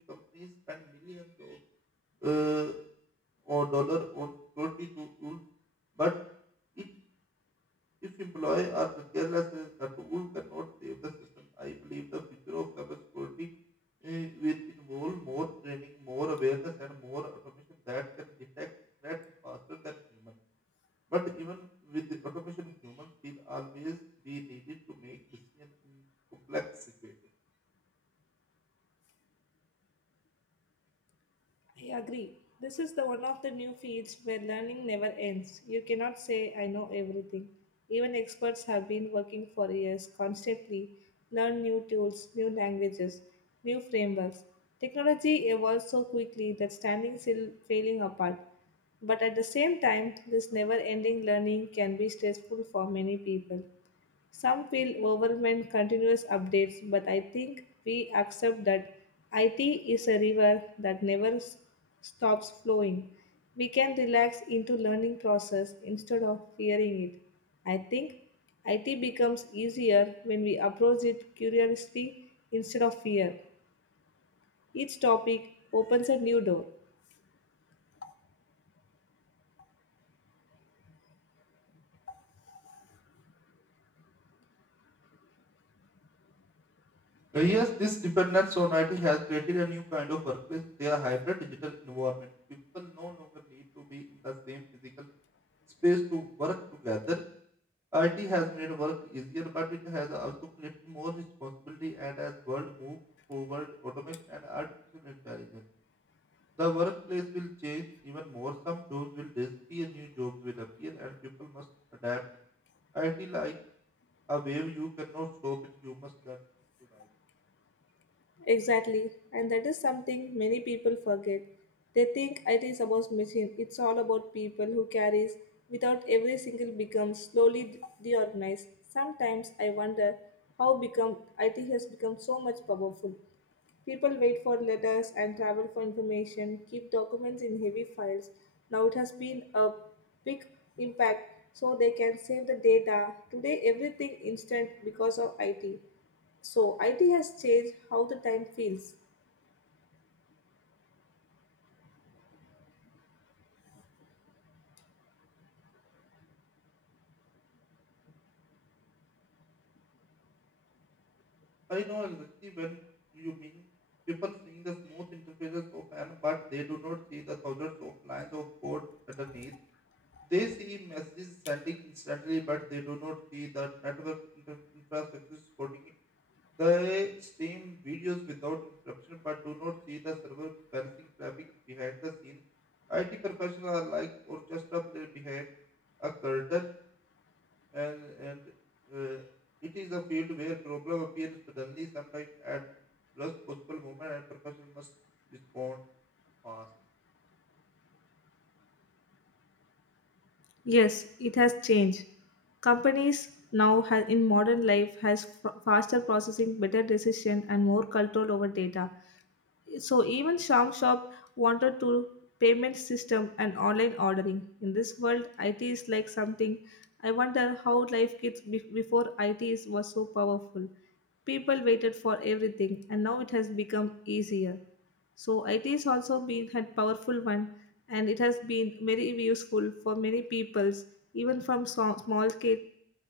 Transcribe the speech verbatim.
companies spend millions of uh, on dollar on security tools, but it, if employees are careless, the tool cannot save the system. I believe the future of cybersecurity uh, will involve more training, more awareness, and more automation that can detect threats faster than humans. But even with the automation, humans will always be needed to make decisions in complex situations. I agree. This is the one of the new fields where learning never ends. You cannot say I know everything. Even experts have been working for years constantly, learn new tools, new languages, new frameworks. Technology evolves so quickly that standing still failing apart. But at the same time, this never ending learning can be stressful for many people. Some feel overwhelmed continuous updates, but I think we accept that I T is a river that never s- stops flowing. We can relax into learning process instead of fearing it. I think I T becomes easier when we approach it curiously instead of fear. Each topic opens a new door. Uh, yes, this dependence on I T has created a new kind of workplace. They are hybrid digital environment. People no longer need to be in the same physical space to work together. I T has made work easier, but it has also created more responsibility. And as world move forward, automation and artificial intelligence, the workplace will change even more. Some jobs will disappear, new jobs will appear, and people must adapt. I T like a wave, you cannot stop it. You must learn to ride it. Exactly, and that is something many people forget. They think it is about machine. It's all about people who carries without every single becomes slowly deorganized. Sometimes I wonder how become I T has become so much powerful. People wait for letters and travel for information, keep documents in heavy files. Now it has been a big impact so they can save the data. Today everything instant because of I T. So I T has changed how the time feels. I know exactly when you mean. People seeing the smooth interfaces of an, but they do not see the thousands of lines of code underneath. They see messages sending instantly, but they do not see the network inter- infrastructure supporting it. They stream videos without interruption, but do not see the server balancing traffic behind the scene. I T professionals are like orchestra player behind a curtain, and and uh, it is a field where problem appears suddenly, sometimes at worst possible moment, and professional must respond fast. Yes, it has changed. Companies now have, in modern life has f- faster processing, better decision, and more control over data. So even Sham Shop wanted to payment system and online ordering. In this world, I T is like something. I wonder how life gets be- before I T is, was so powerful. People waited for everything, and now it has become easier. So I T has also been had powerful one, and it has been very useful for many peoples, even from so- small scale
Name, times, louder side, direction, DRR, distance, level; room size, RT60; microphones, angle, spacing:
voice 1, 0.1-1.6 2.2-2.8 3.5-4.3 4.6-5.4 6.0-6.1 6.8-6.9 8.0-11.1 11.4-12.2 12.5-13.5 14.0-17.4 17.9-18.7 19.0-19.2 19.4-20.3 21.1-24.0 24.2-25.2 25.6-25.9 26.5-26.6 27.0-27.1 87.3-92.3 92.7-94.6 95.0-95.1 95.8-96.6 96.8-97.2 97.9-103.0 103.3-104.7 105.0-105.6 106.6-111.1 111.4-111.6 112.0-112.2 112.9-113.5 114.3-115.6 115.8-116.4 161.7-162.8 163.1-163.6 164.1-169.5 170.3-174.1 174.5-174.6 174.9-175.7 176.6-177.1 177.4-178.6 178.8-181.3 181.7-182.4 182.9-185.5 186.0-186.7 187.7-188.4 188.9-189.2 189.7-191.3 191.6-192.6 193.2-194.8 195.5-195.8 196.4-196.6, left 1 dB, 15° right, -5 dB, 2.4 m, -35 dB
voice 2, 31.8-32.3 32.6-37.5 37.9-40.9 41.3-43.2 43.6-44.4 44.8-48.4 49.0-53.6 54.4-57.5 57.9-58.9 59.3-61.5 62.2-63.1 63.6-67.1 67.7-68.1 68.6-72.1 72.5-73.3 74.7-75.4 75.7-76.6 78.0-78.1 82.7-82.8 118.4-121.4 122.0-125.3 125.7-128.6 128.9-130.2 130.6-133.2 133.9-138.2 138.7-139.7 140.3-140.4 140.8-141.2 141.6-145.8 146.4-148.8 200.7-202.0 202.6-203.3 203.5-208.9 209.7-212.0 212.4-216.6 217.0-220.7 221.3-224.6 225.2-227.5 227.9-230.8 231.1-232.6, left 3 dB, 65° left, 10 dB, 0.5 m, -29 dB
18.0 x 9.5 x 2.5 m, 0.65 s
head